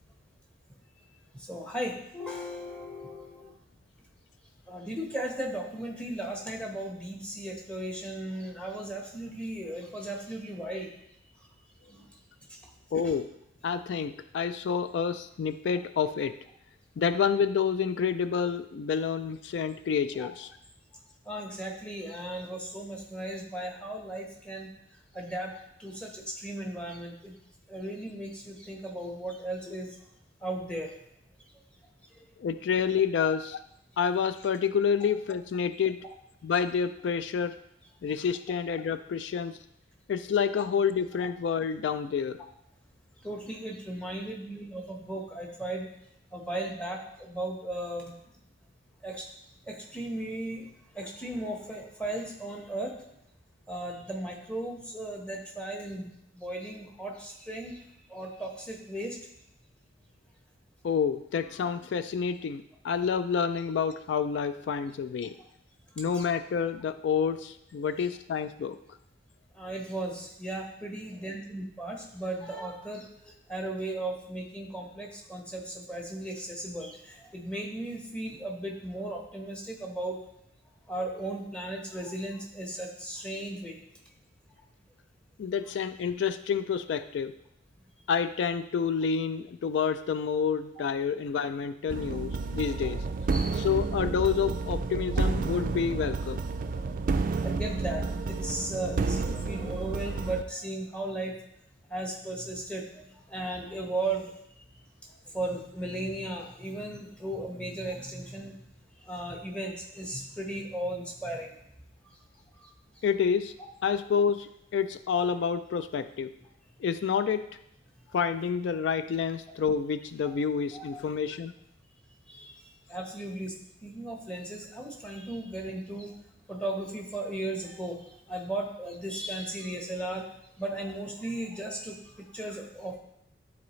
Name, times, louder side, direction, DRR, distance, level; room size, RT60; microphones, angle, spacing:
voice 1, 1.5-3.5 4.7-10.9 11.9-12.0 13.0-13.1 20.2-20.3 21.3-24.7 25.1-25.5 25.8-27.3 27.7-29.9 30.4-30.9 35.0-35.1 43.2-45.9 46.3-48.1 49.0-49.2 49.7-50.6 50.9-52.9 53.7-56.1 56.3-57.8 58.1-59.2 65.2-65.3 66.1-66.2 69.6-73.0 73.5-80.2 80.9-83.8 90.8-90.9 93.3-93.6 97.4-98.0 98.3-101.3 101.9-104.3 105.3-108.5 109.1-111.5 120.7-121.0 122.3-122.5 122.9-123.5 123.8-126.1 126.5-128.0 128.3-130.2 130.6-133.0, right 1 dB, 5° left, 0 dB, 1.1 m, -36 dB
voice 2, 12.9-13.3 13.6-16.4 17.0-20.5 32.4-33.6 34.0-36.0 36.4-37.5 38.0-39.5 40.1-42.4 60.8-65.3 66.0-68.8 85.4-87.3 88.1-93.0 93.6-96.4 113.0-113.5 113.8-116.3 116.8-117.5 118.1-121.5, left 6 dB, 75° left, 12 dB, 0.3 m, -28 dB
sound 1, 91.9-100.4, right 4 dB, 45° right, 0.3 m, -30 dB
12.0 x 4.0 x 3.1 m, 0.76 s
head